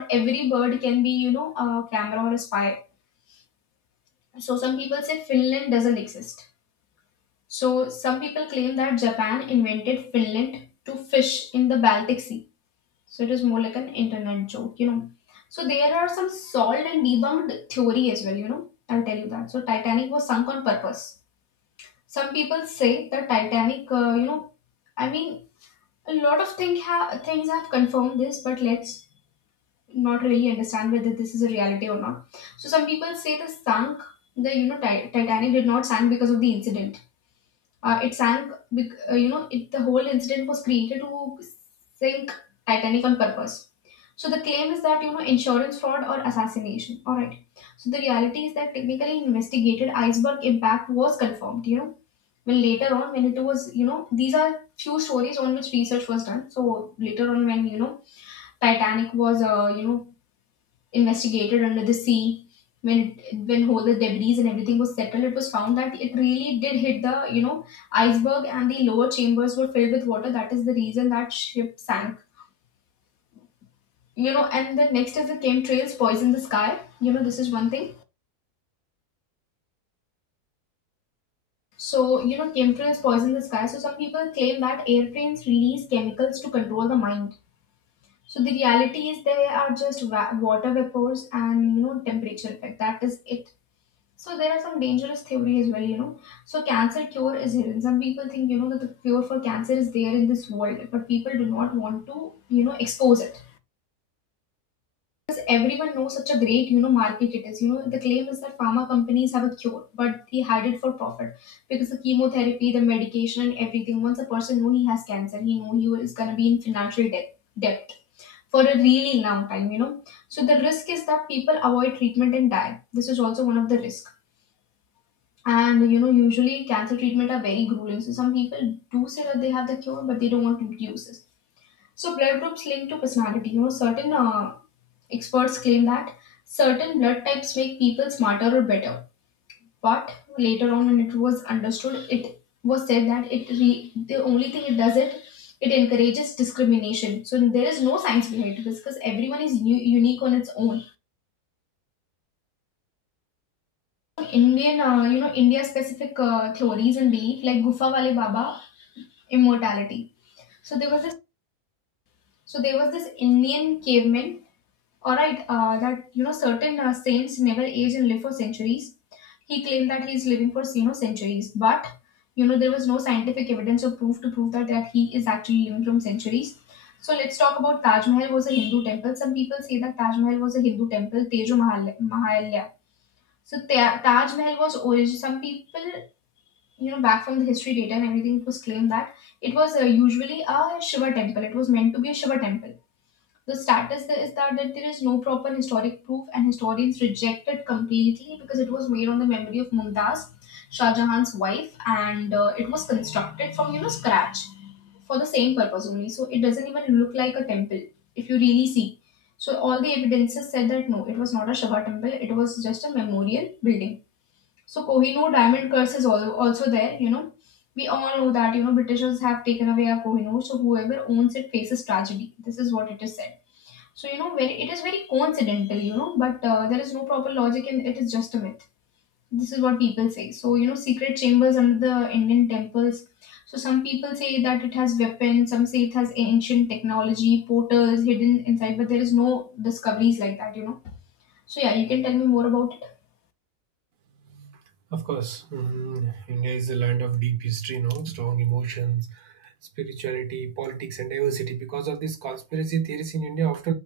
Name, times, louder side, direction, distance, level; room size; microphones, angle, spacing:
voice 1, 0.0-2.8 4.3-6.4 7.5-12.4 13.1-15.1 15.5-21.1 21.8-24.5 25.0-25.4 26.1-29.0 29.9-37.0 37.8-41.4 42.0-43.6 44.2-51.9 52.5-60.1 60.9-62.5 62.8-72.1 74.2-77.9 81.8-87.3 88.3-93.4 94.2-103.4 105.3-117.3 117.6-124.0 125.4-131.2 132.0-134.6 135.1-136.2 136.5-139.0 139.8-142.4 142.6-150.9 154.2-158.7 159.0-159.1 159.3-160.0 160.6-161.1 162.5-164.4 165.0-168.9 169.2-171.9 172.4-182.7 183.5-186.0 186.8-192.7 193.5-204.7 205.1-207.9 208.2-208.9 209.4-214.0 214.7-217.3 217.8-223.4 223.7-228.5 229.3-240.8 241.5-242.9, left 8 dB, 70° left, 1.0 m, -23 dB
voice 2, 244.9-253.7, right 8 dB, 75° right, 1.3 m, -28 dB
4.4 x 2.6 x 4.3 m
omnidirectional pair, 1.7 m